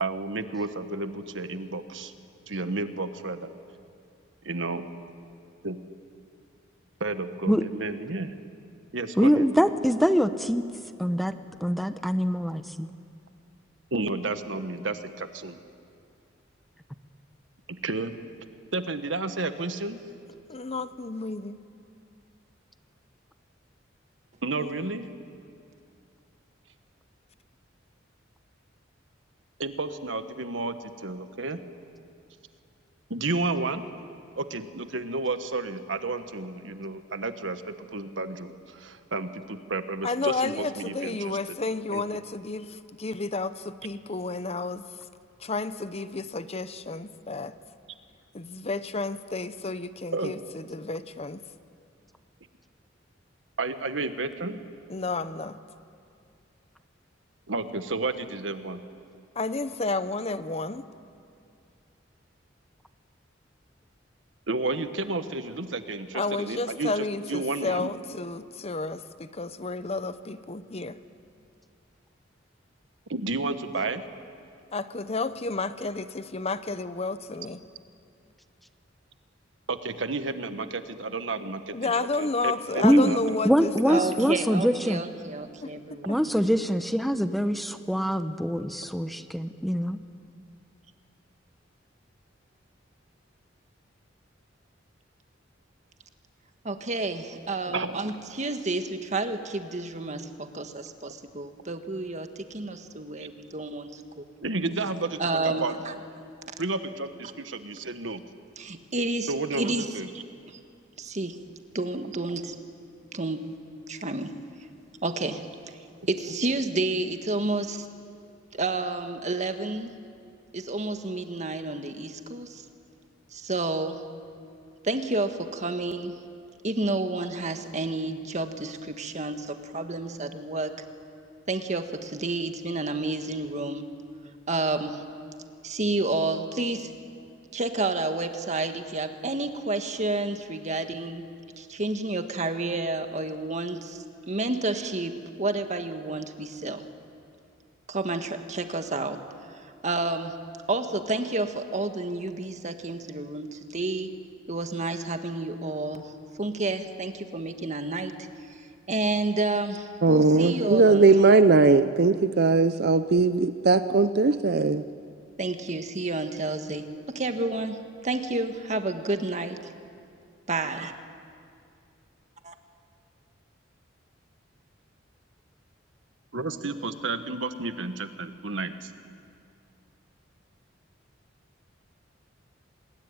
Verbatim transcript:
I will make roles available to your inbox, to your mailbox rather. You know, the side of God. Will, Amen. Yeah. Yes. Will, is that is that your teeth on that on that animal I see? No, that's not me. That's a cartoon. Okay. Stephanie, did I answer your question? Not really. Not really? Inbox now, I'll give you more details, okay? Do you want one? Okay, okay, you know what? Sorry, I don't want to, you know, I like to respect people's background, um, people's privacy. I know earlier today you were saying you wanted to give give it out to people, and I was trying to give you suggestions that it's Veterans Day, so you can oh. give to the veterans. Are, are you a veteran? No, I'm not. Okay, so what did you deserve one? I didn't say I wanted one. When you came upstairs, you looked like you're interested. I was in just it. telling you, just, you to you sell to, to us because we're a lot of people here. Do you want to buy? I could help you market it if you market it well to me. Okay, can you help me market it? I don't know how to market it. I don't know. How to, I don't know what one, this one, is. One okay, suggestion. Okay, okay, okay. One suggestion. She has a very suave voice, so she can, you know. Okay, um, on Tuesdays, we try to keep this room as focused as possible, but we are taking us to where we don't want to go. You don't have nothing to talk about. Bring up a job description, you said no. It is, so it is, see, don't, don't, don't try me. Okay, it's Tuesday, it's almost um, eleven, it's almost midnight on the East Coast. So, thank you all for coming. If no one has any job descriptions or problems at work, thank you all for today. It's been an amazing room. Um, see you all. Please check out our website if you have any questions regarding changing your career or you want mentorship, whatever you want, we sell. Come and check us out. Um, also, thank you all for all the newbies that came to the room today. It was nice having you all. Funke, thank you for making our night. And um, we'll um, see you all. No, they my night. Thank you, guys. I'll be back on Thursday. Thank you. See you on Thursday. Okay, everyone. Thank you. Have a good night. Bye. Rusty posted, inbox me if you're interested. Good night.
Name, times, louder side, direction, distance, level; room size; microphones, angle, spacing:
voice 1, 0.0-2.1 2.5-3.5 4.4-4.8 5.6-5.8 7.0-8.3 8.9-9.5 13.9-15.6 17.8-18.2 18.7-20.0 24.4-25.1 29.6-31.6 33.1-33.8 34.3-41.4 41.9-42.0 50.1-50.3 53.6-54.6 57.5-58.8 64.5-67.9 73.1-74.0 79.7-83.4 84.1-84.3 97.6-98.0 103.2-103.3 104.4-105.2 105.4-106.0 106.6-108.2 109.3-110.1 176.3-178.9, right 3 dB, 85° right, 1.4 m, -31 dB
voice 2, 9.2-10.6 11.0-11.3 11.6-12.9 82.8-83.1 83.4-85.0 86.1-90.0, equal, ahead, 0.9 m, -24 dB
voice 3, 20.5-21.6 24.6-24.9 40.0-44.8 45.4-47.5 48.3-51.4 54.9-55.6 59.3-60.8 66.1-71.0 74.7-77.6 81.7-84.0 85.6-85.7 86.1-86.2, left 3 dB, 35° left, 0.8 m, -31 dB
voice 4, 83.9-86.3 96.7-104.3 104.8-104.9 105.2-105.9 108.6-109.9 110.1-110.2 111.0-111.4 111.7-112.6 113.1-113.4 113.9-114.3 115.0-117.9 118.5-119.9 120.5-122.6 123.3-124.0 124.8-126.2 126.6-130.7 131.5-133.9 134.5-135.1 135.6-136.9 137.5-141.3 141.6-146.9 147.9-149.2 149.8-150.4 150.7-154.1 154.5-156.1 156.4-158.1 158.9-161.4 165.4-169.7 170.5-170.9 172.4-172.5, right 2 dB, 40° right, 1.6 m, -30 dB
voice 5, 160.0-164.8, right 3 dB, 55° right, 0.6 m, -19 dB
27.0 x 21.0 x 9.6 m
head